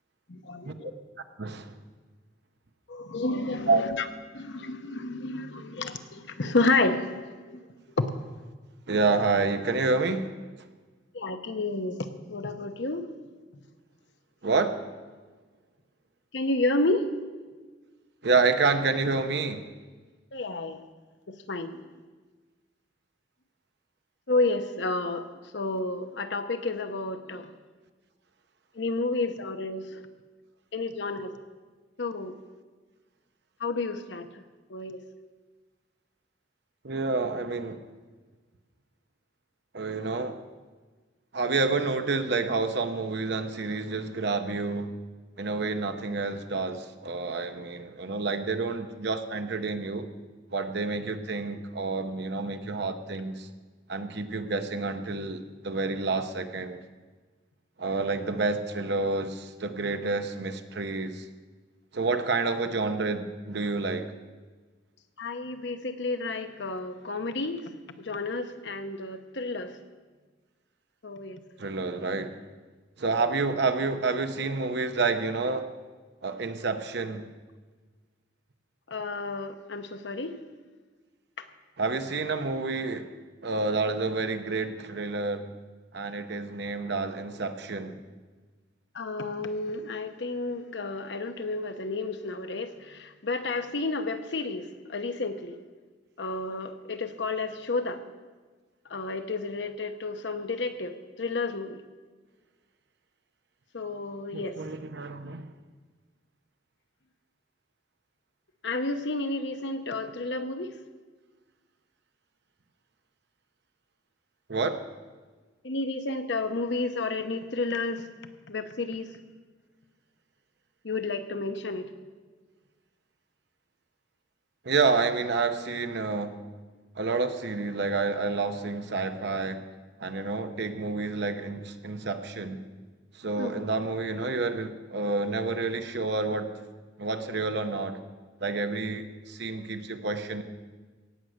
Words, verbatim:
So hi. Yeah, hi. Can you hear me? Yeah, I can hear you. What about you? What? Can you hear me? Yeah, I can. Can you hear me? Yeah, yeah, it's fine. So yes, uh, so our topic is about uh, any movies or else any genres. So how do you start? Oh yes. Yeah, I mean, uh, you know, have you ever noticed like how some movies and series just grab you in a way nothing else does? Uh, I mean, you know, like they don't just entertain you, but they make you think or, you know, make you hard things and keep you guessing until the very last second. Uh, like the best thrillers, the greatest mysteries. So, what kind of a genre do you like? I basically like uh, comedies, genres, and uh, thrillers. So yes. Thrillers, right? So have you have you have you seen movies like you know uh, Inception? Uh, I'm so sorry. Have you seen a movie uh, that is a very great thriller and it is named as Inception? Um, I think uh, I don't remember the names nowadays, but I've seen a web series uh, recently. Uh, it is called as Shoda. Uh, it is related to some detective thrillers movie. So yes, have you seen any recent uh, thriller movies? What? Any recent uh, movies or any thrillers, web series you would like to mention it? Yeah, I mean I've seen uh, a lot of series. Like I I love seeing sci-fi and you know take movies like In- Inception. So in that movie, you know you're uh, never really sure what what's real or not. Like every scene keeps you questioning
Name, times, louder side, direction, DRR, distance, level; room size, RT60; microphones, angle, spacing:
voice 1, 0.3-0.9 2.9-4.1 4.3-7.7 8.0-8.1 11.1-13.1 16.3-17.1 20.3-20.8 21.3-21.8 24.3-25.3 25.5-27.5 28.7-30.0 30.7-31.3 32.0-32.3 33.6-34.4 34.7-35.0 65.2-67.7 68.0-69.8 71.0-71.4 78.9-80.4 81.4-81.5 88.9-95.6 96.2-98.0 98.8-101.8 103.7-104.6 108.6-110.7 115.6-118.1 118.5-119.1 120.8-121.9 133.4-133.6, left 2 dB, 65° left, 8 dB, 0.9 m, -31 dB
voice 2, 1.4-1.7 3.7-3.8 8.9-10.3 14.4-14.9 18.2-19.7 36.8-37.8 39.7-40.4 41.3-44.9 45.4-50.0 50.5-53.5 53.9-56.8 57.8-61.2 61.9-64.1 71.6-72.4 73.0-75.7 76.2-77.3 81.8-83.1 83.4-85.4 85.9-88.0 104.3-105.5 114.5-114.8 124.6-126.4 127.0-129.6 130.0-132.6 133.2-136.5 137.0-138.0 138.4-140.4, right 3 dB, 65° right, 8 dB, 0.9 m, -29 dB
17.0 x 6.2 x 7.9 m, 1.4 s
head